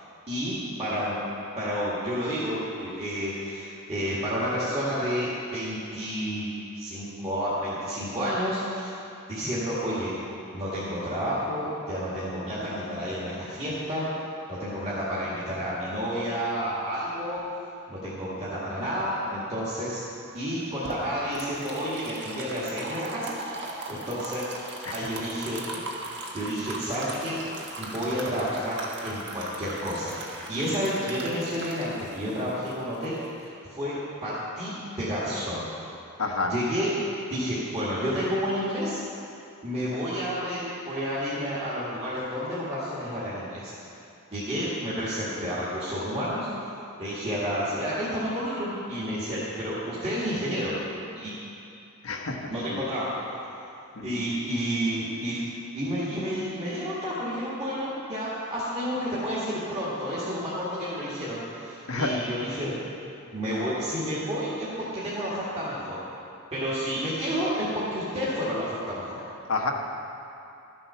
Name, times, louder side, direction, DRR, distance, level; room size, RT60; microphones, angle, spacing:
voice 1, 0.3-1.2 1.6-9.0 9.3-10.1 10.5-14.1 14.5-17.4 17.9-20.0 20.3-24.5 24.9-25.6 26.3-27.4 27.8-30.1 30.5-35.7 36.5-36.9 37.3-39.0 39.6-43.7 44.3-46.5 47.0-50.7 51.2-51.3 52.5-53.1 54.0-55.5 55.7-62.7 63.3-66.0 66.5-69.2, equal, 30° right, -10 dB, 2.1 m, -30 dB
sound 1, 20.5-33.4, right 2 dB, 55° right, 1.3 m, -39 dB
voice 2, 36.2-36.5 52.0-52.8 54.0-54.2 61.9-62.2 69.5-69.7, left 3 dB, 80° left, 2 dB, 1.1 m, -29 dB
12.5 x 7.7 x 5.8 m, 2.7 s
head